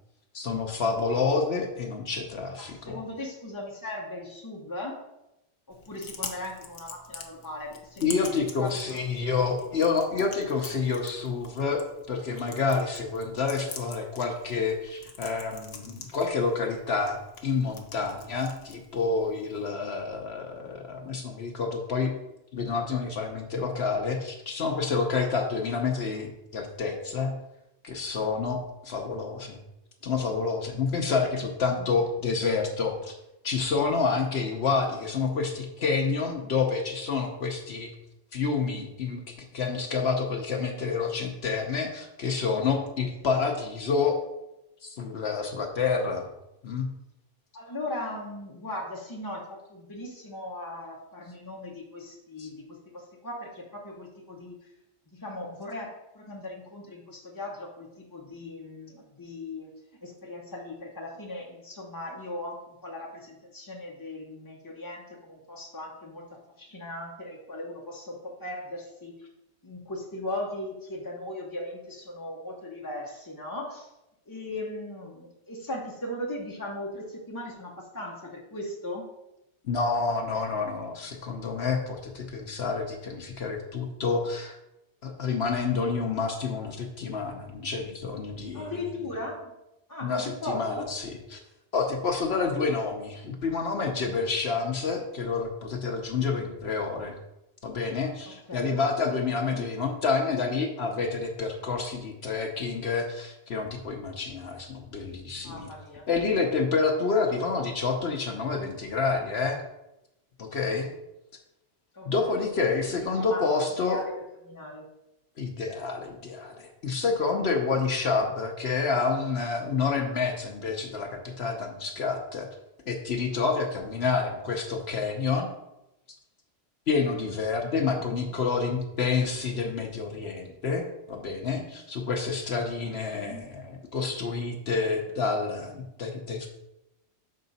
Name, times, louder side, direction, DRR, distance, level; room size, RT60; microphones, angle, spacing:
voice 1, 0.3-3.0 8.0-17.2 17.4-22.1 22.5-27.3 27.8-29.6 30.0-33.1 33.4-37.9 38.3-44.2 44.8-46.3 46.6-46.9 52.4-52.5 79.6-84.6 85.0-88.8 90.0-91.4 91.7-97.2 97.6-105.7 106.1-109.6 110.4-110.9 112.0-114.0 115.4-122.5 122.9-125.5 126.9-136.5, left 4 dB, 65° left, 2 dB, 1.0 m, -28 dB
voice 2, 2.6-5.0 5.7-9.0 31.8-31.9 34.5-34.8 43.2-43.3 47.5-54.7 55.1-59.7 60.0-66.2 66.6-69.2 69.6-73.9 74.3-79.1 88.5-89.5 89.9-90.9 98.3-98.9 99.4-99.7 105.4-106.0 111.9-112.5 113.0-113.4 113.8-114.1 114.4-114.9 133.1-133.5, left 1 dB, 20° left, -3 dB, 0.6 m, -38 dB
Chewing mastication, 5.7-19.7, left 5 dB, 85° left, 1.2 m, -45 dB
6.4 x 4.7 x 4.0 m, 0.90 s
omnidirectional pair, 1.2 m